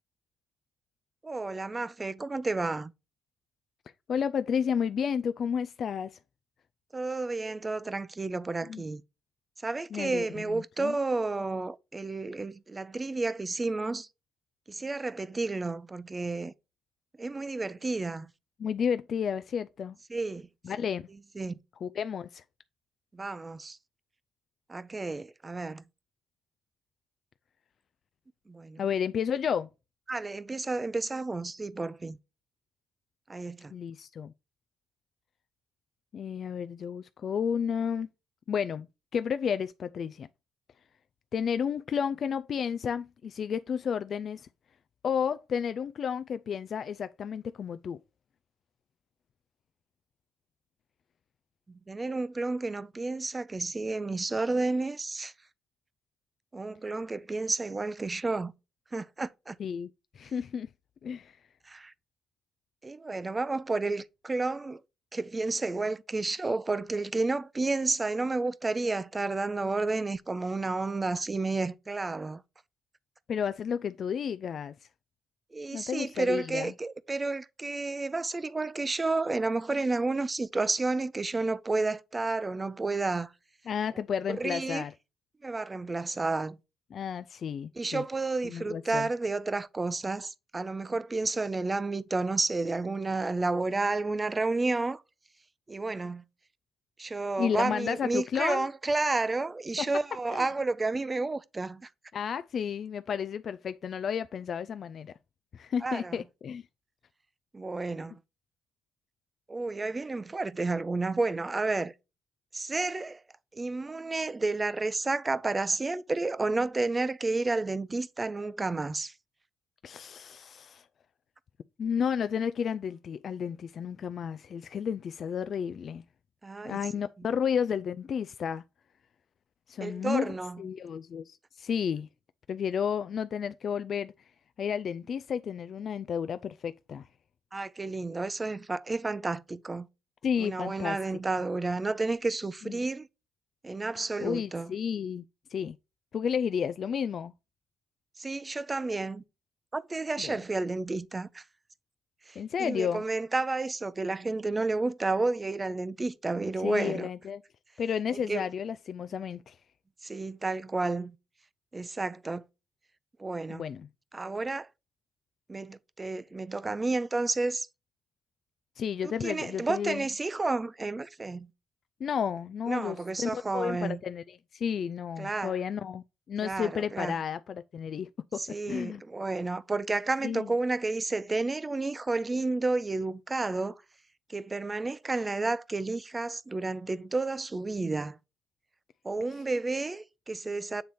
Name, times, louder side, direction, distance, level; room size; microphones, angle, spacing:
voice 1, 1.2-2.9 6.9-9.0 9.6-14.1 14.7-16.5 17.2-18.3 20.1-20.5 21.4-21.5 23.1-23.8 24.7-25.8 28.5-28.9 30.1-32.2 33.3-33.7 51.7-55.3 56.5-58.5 58.9-59.6 61.7-61.9 62.8-64.8 65.1-72.4 75.5-83.3 84.3-84.8 85.4-86.6 87.8-95.0 95.7-96.2 97.0-101.9 105.8-106.2 107.5-108.2 109.5-111.9 112.5-113.2 113.5-119.1 126.4-126.8 127.2-127.3 129.8-130.6 137.5-139.9 140.4-143.1 143.6-144.7 148.2-149.2 149.7-151.4 152.3-157.1 158.1-158.4 160.0-161.1 161.7-162.4 163.2-163.6 164.1-164.7 165.5-167.7 169.0-171.5 172.7-174.0 175.2-175.6 176.4-177.2 178.4-183.8 184.3-188.2 189.0-190.8, right 3 dB, 25° right, 0.5 m, -31 dB
voice 2, 4.1-6.2 8.6-8.8 9.9-10.9 18.6-20.0 20.6-21.1 21.8-22.4 28.8-29.7 33.7-34.3 36.1-38.1 38.5-38.9 39.1-40.3 41.3-44.5 45.0-48.0 59.6-59.9 60.2-60.7 61.0-61.4 73.3-74.7 75.7-76.7 83.7-84.9 86.9-88.0 88.4-89.1 97.4-98.7 99.8-99.9 100.3-100.5 102.1-105.1 105.5-106.6 119.8-120.9 121.8-126.0 126.6-128.6 129.7-130.3 130.6-132.1 132.5-134.1 134.6-137.1 140.2-141.0 142.7-142.8 144.2-145.2 145.5-145.8 146.1-147.3 150.2-150.4 152.4-153.0 156.6-157.4 157.8-159.6 163.5-163.8 168.8-170.0 172.0-178.4 178.7-179.0 180.2-180.5, left 7 dB, 55° left, 0.3 m, -32 dB
7.8 x 3.4 x 4.2 m
cardioid pair, 80°, 0 cm